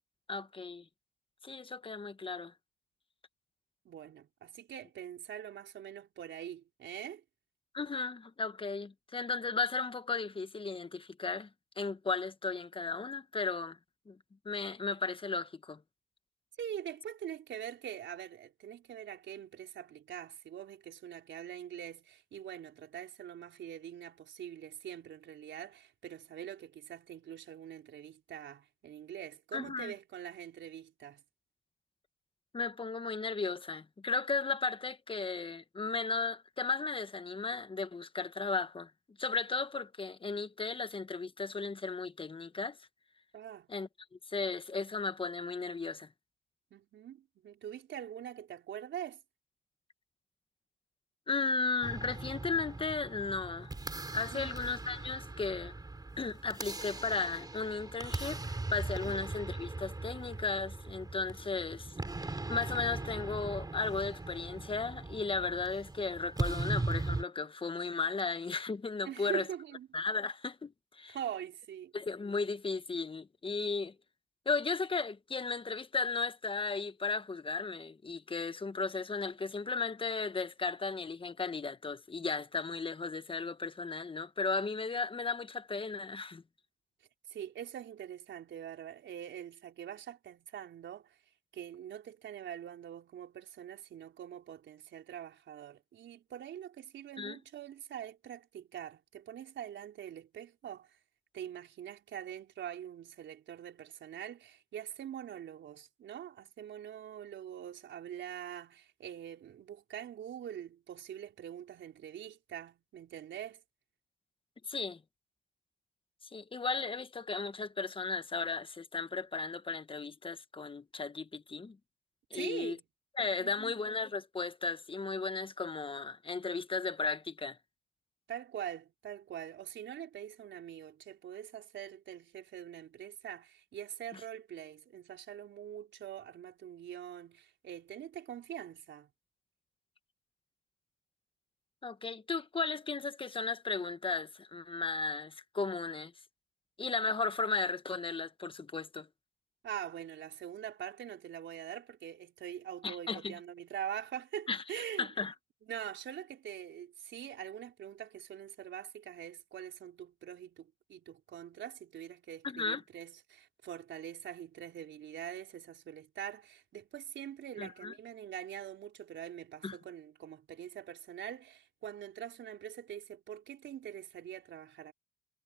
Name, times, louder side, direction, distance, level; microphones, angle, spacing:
voice 1, 0.3-0.8 1.4-2.5 7.7-11.5 11.8-13.8 14.1-14.2 14.4-15.8 29.5-29.9 32.5-38.9 39.2-42.9 43.7-43.9 44.3-46.1 51.3-53.7 54.1-55.7 56.2-61.9 62.2-69.4 69.9-71.1 71.9-73.9 74.4-86.4 97.2-97.4 114.7-115.0 116.3-121.8 122.3-122.8 123.2-127.6 134.1-134.2 141.8-146.1 146.8-149.1 152.8-153.3 154.5-154.6 155.0-155.3 162.4-162.8 167.6-167.9 169.6-169.8, left 4 dB, 25° left, 1.3 m, -35 dB
voice 2, 3.8-7.2 16.6-31.2 43.3-43.7 46.7-49.2 54.3-54.5 59.0-59.1 69.0-69.9 71.1-71.9 87.3-91.2 91.5-101.0 101.3-113.6 122.3-122.8 123.4-123.8 128.3-139.1 149.6-155.1 155.7-174.9, right 10 dB, 70° right, 4.3 m, -44 dB
sound 1, 51.8-67.2, right 2 dB, 20° right, 4.2 m, -39 dB
cardioid pair, 90°, 20 cm